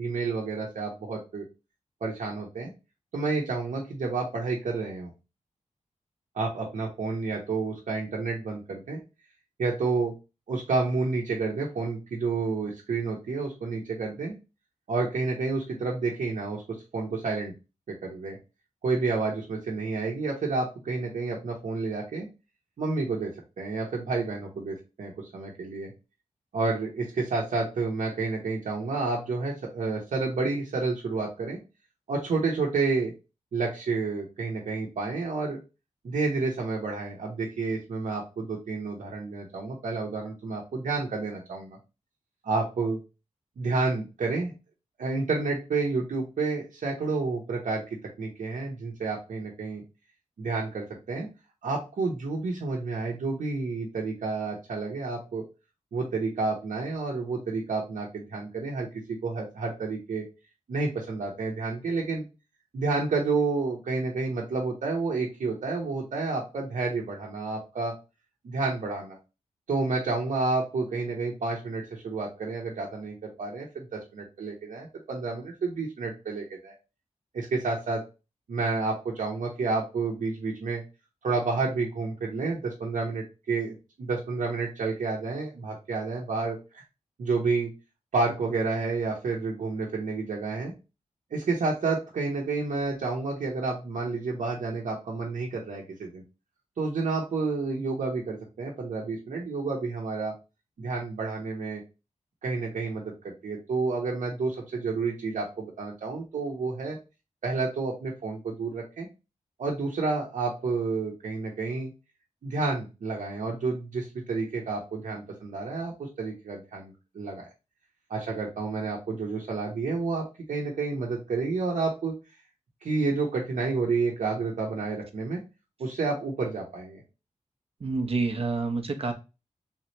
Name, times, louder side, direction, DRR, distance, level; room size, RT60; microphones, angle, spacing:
voice 1, 0.0-1.5 2.0-2.7 3.1-5.1 6.3-9.0 9.6-10.1 10.5-14.3 14.9-17.5 17.9-18.4 18.8-22.3 22.8-23.3 23.6-25.9 26.5-31.6 32.1-33.1 33.5-35.6 36.0-41.8 42.4-43.0 43.6-44.5 45.0-47.8 48.2-49.8 50.4-51.3 51.6-55.4 55.9-60.2 60.7-62.2 62.7-67.9 68.4-69.2 69.7-76.7 77.3-78.0 78.5-80.8 81.2-86.8 87.2-87.7 88.1-90.7 91.3-96.2 96.8-100.3 100.8-101.8 102.4-107.0 107.4-109.1 109.6-111.9 112.4-117.4 118.1-122.2 122.8-125.4 125.8-127.0, right 3 dB, 85° right, -2 dB, 0.9 m, -30 dB
voice 2, 127.8-129.1, right 3 dB, 50° right, 5 dB, 0.8 m, -28 dB
3.6 x 3.2 x 2.9 m, 0.28 s
wide cardioid pair, 110°, 13 cm